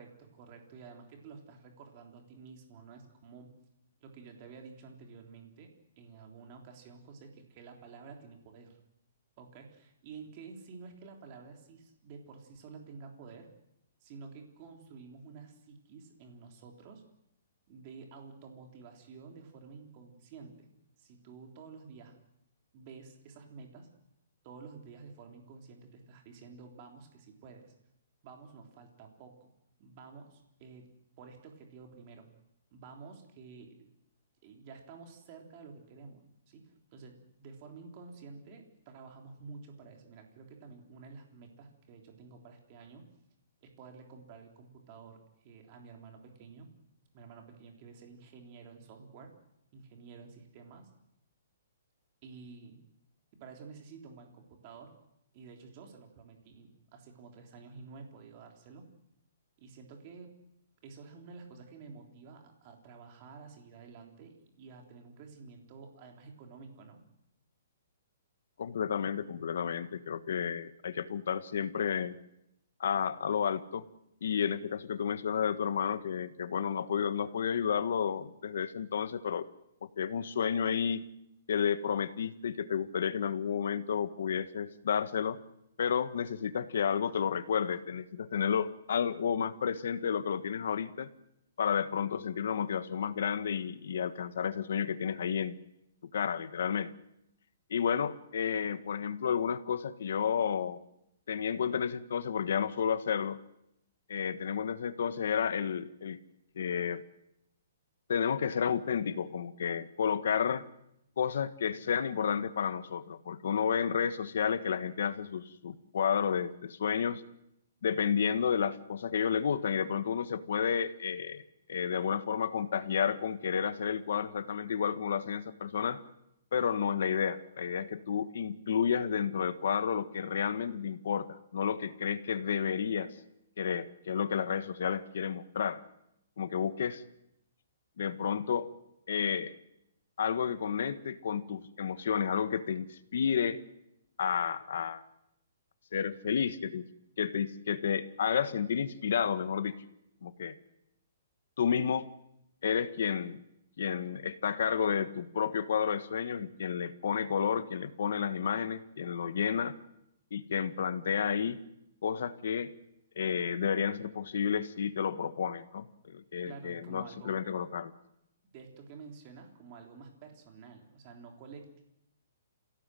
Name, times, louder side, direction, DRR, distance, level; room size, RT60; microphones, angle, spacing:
voice 1, 0.0-3.5 4.0-8.8 9.4-13.5 14.0-17.0 17.7-20.7 21.0-22.1 22.7-23.9 24.4-27.7 28.2-29.5 29.8-30.9 31.2-32.3 32.7-33.9 34.4-43.0 43.6-45.2 45.4-46.7 47.1-49.3 49.7-50.9 52.2-52.8 53.4-54.9 55.3-58.9 59.6-60.3 60.8-67.0 166.5-167.4 168.5-171.8, right 5 dB, 30° right, 3 dB, 3.5 m, -50 dB
voice 2, 68.6-72.1 72.8-73.8 74.2-79.5 79.8-81.0 81.5-85.4 85.8-91.1 91.6-95.5 96.1-96.9 97.7-100.8 101.3-103.4 104.1-106.2 106.6-107.0 108.1-110.6 111.2-117.2 117.8-121.4 121.7-126.0 126.5-133.1 133.6-135.8 136.4-137.0 138.0-138.7 139.1-139.5 140.2-143.6 144.2-145.0 145.9-146.8 147.2-149.7 150.2-150.5 151.6-152.1 152.6-153.4 153.8-159.7 160.3-161.6 162.0-162.7 163.2-167.9, left 7 dB, 65° left, 13 dB, 1.5 m, -31 dB
27.5 x 17.0 x 7.8 m, 0.82 s
hypercardioid pair, 170°, 0 cm